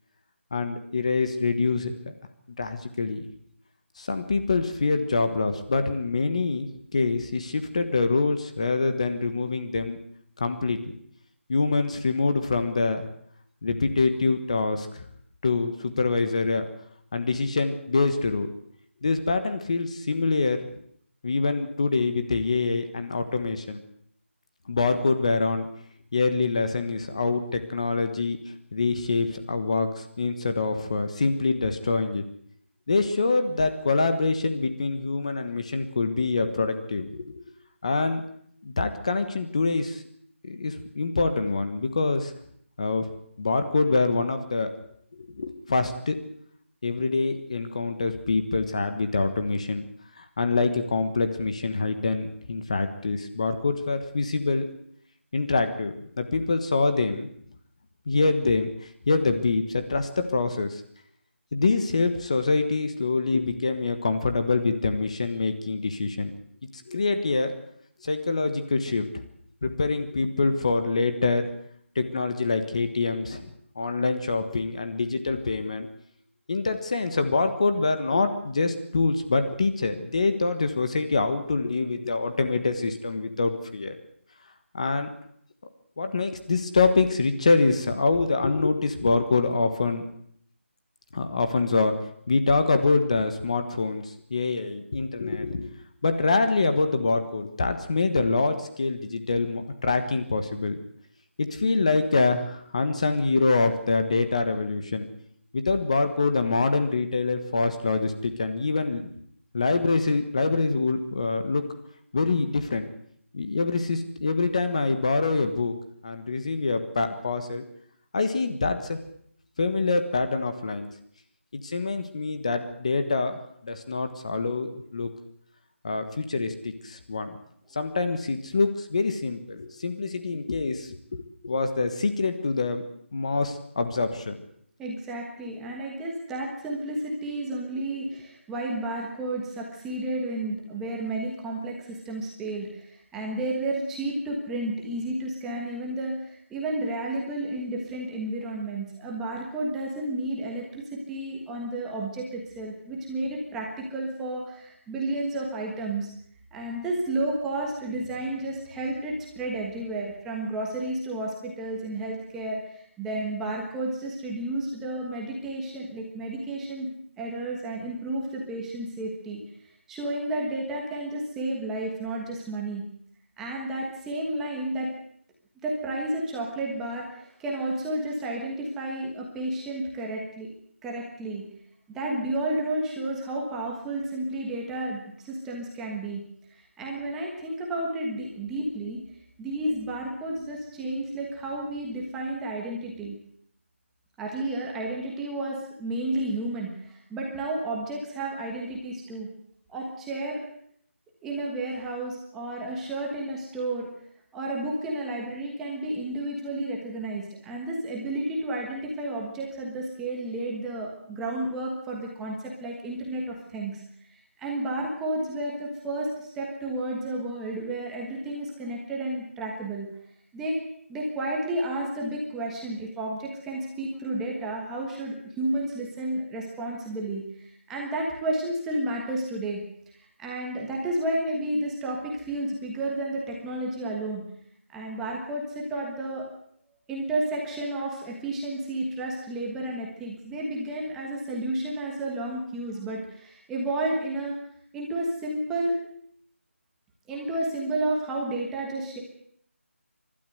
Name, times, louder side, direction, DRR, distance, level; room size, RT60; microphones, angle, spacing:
voice 1, 0.5-1.9 2.6-3.2 4.0-10.0 10.4-10.8 11.5-13.1 13.6-15.0 15.4-16.7 17.1-18.5 19.0-20.6 21.2-23.8 24.7-25.7 26.1-28.4 28.7-32.2 32.9-37.4 37.8-38.2 38.6-40.0 40.4-42.3 42.8-43.1 43.4-44.7 45.1-46.1 46.8-49.9 50.2-54.7 55.3-57.3 58.1-58.7 59.1-60.8 61.5-66.3 66.7-67.5 68.0-69.2 69.6-71.5 71.9-75.9 76.5-84.0 84.7-85.1 86.0-90.1 91.1-92.0 92.3-95.7 96.0-100.8 101.4-105.1 105.5-109.0 109.5-111.6 112.1-112.9 113.3-115.7 116.0-117.6 118.1-119.0 119.6-120.9 121.5-125.1 125.8-127.4 127.7-132.8 133.1-134.4, left 3 dB, 30° left, 8 dB, 1.4 m, -25 dB
voice 2, 134.8-156.1 156.5-166.9 167.2-169.4 169.9-172.8 173.4-174.9 175.6-180.5 180.8-181.4 181.9-186.2 186.5-189.0 189.4-193.2 194.2-199.3 199.7-200.4 201.2-203.9 204.3-213.8 214.4-219.9 220.3-220.6 220.9-229.6 230.0-234.2 234.7-236.3 236.9-244.4 244.7-245.8 247.1-249.0, right 1 dB, 5° right, -1 dB, 1.4 m, -31 dB
29.5 x 12.5 x 7.9 m, 0.66 s
figure-of-eight pair, 175°, 7 cm